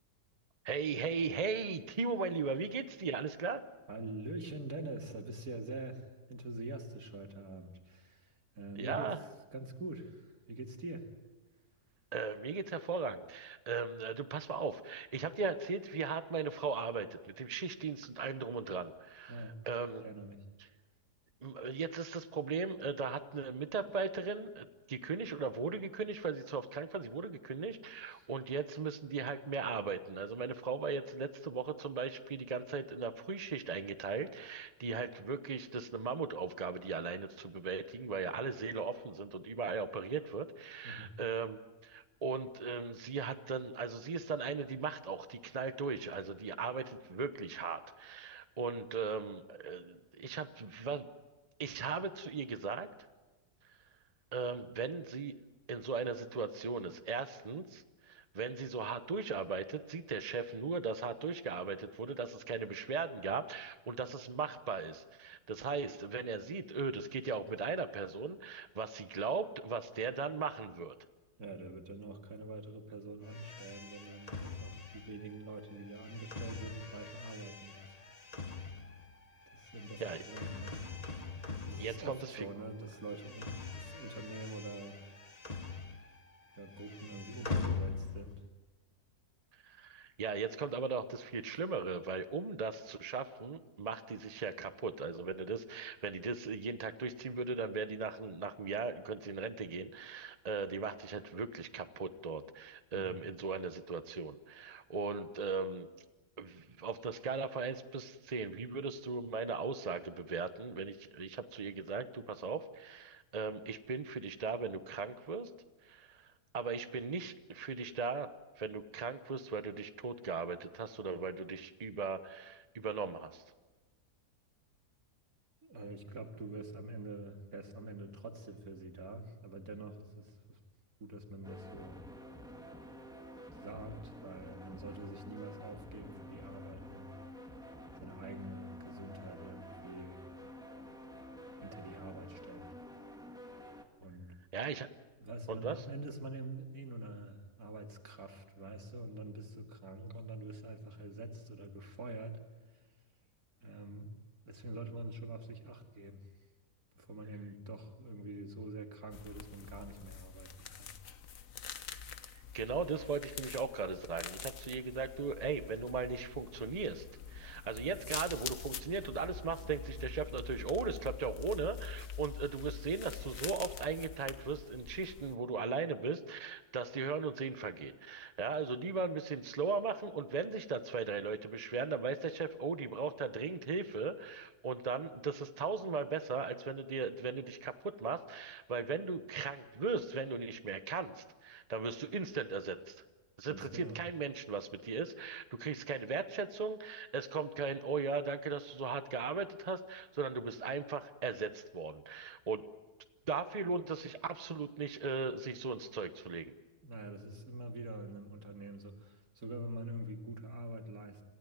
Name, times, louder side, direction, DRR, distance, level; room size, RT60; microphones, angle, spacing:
voice 1, 0.6-3.6 8.8-9.2 12.1-20.0 21.4-51.1 51.6-52.9 54.3-55.3 55.7-70.9 80.0-80.2 81.8-82.5 89.6-105.9 106.4-115.5 115.8-116.3 116.5-123.4 144.5-144.9 145.5-145.8 162.5-193.0 193.4-202.6 203.3-206.5, right 5 dB, 30° right, 10 dB, 0.8 m, -38 dB
voice 2, 3.9-9.1 9.5-11.1 19.3-19.6 20.0-20.4 28.1-28.3 40.8-41.1 71.4-77.9 79.5-81.1 81.6-85.0 86.0-86.1 86.5-88.4 92.4-92.5 102.9-103.2 125.6-130.6 131.0-132.0 133.5-137.2 138.0-140.3 141.6-142.7 144.0-144.3 145.2-152.4 152.7-152.8 153.6-154.1 154.5-156.3 156.9-160.9 193.5-194.0 206.8-211.2, right 2 dB, 65° right, 4 dB, 2.8 m, -45 dB
sound 1, 73.3-82.5 82.8-86.3 86.5-88.4, left 4 dB, 25° left, 1.4 m, -43 dB
sound 2, 131.4-143.8, equal, ahead, 2.0 m, -50 dB
sound 3, 159.1-175.4, left 7 dB, 55° left, 1.3 m, -46 dB
27.5 x 16.5 x 9.4 m, 1.2 s
omnidirectional pair, 1.7 m